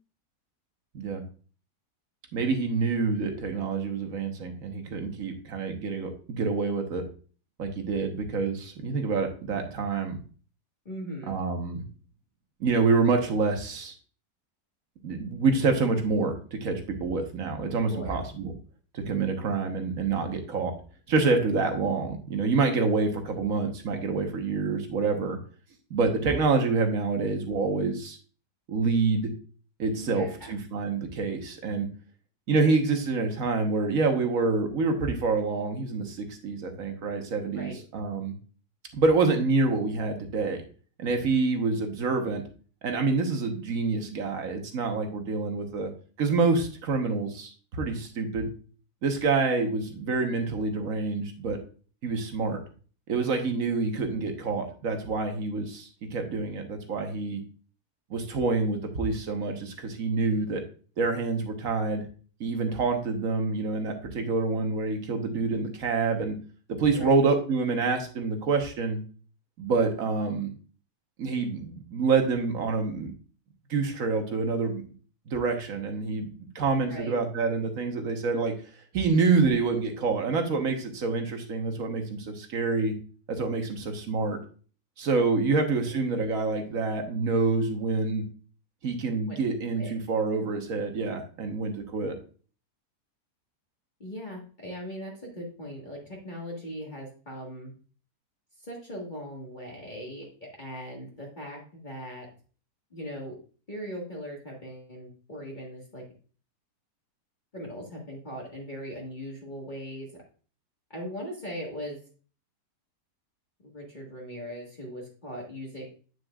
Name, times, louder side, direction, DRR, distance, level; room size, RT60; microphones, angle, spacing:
voice 1, 2.3-7.0 7.6-10.2 11.3-11.8 12.6-13.9 15.0-18.5 18.9-20.7 21.1-25.4 25.9-28.2 28.7-29.3 29.8-31.9 32.5-38.3 38.9-40.6 41.0-42.4 42.8-45.9 46.2-48.5 49.0-51.6 52.0-52.6 53.1-57.4 58.1-60.6 61.0-62.0 62.4-66.4 66.7-69.0 69.6-70.5 71.2-73.1 73.7-74.8 75.3-76.3 76.5-78.5 78.9-82.9 83.3-84.4 85.0-88.2 88.8-92.1, right 4 dB, 55° right, 4 dB, 1.5 m, -27 dB
voice 2, 10.8-11.3 17.9-18.2 30.0-30.5 37.5-37.8 66.8-67.2 76.9-77.2 85.4-85.5 89.3-89.4 89.8-89.9 94.0-97.7 98.6-100.3 100.6-102.3 102.9-103.3 103.7-106.0 107.5-110.1 110.9-112.0 113.6-115.9, equal, 30° left, -4 dB, 1.7 m, -39 dB
9.2 x 6.3 x 2.4 m, 0.39 s
omnidirectional pair, 1.8 m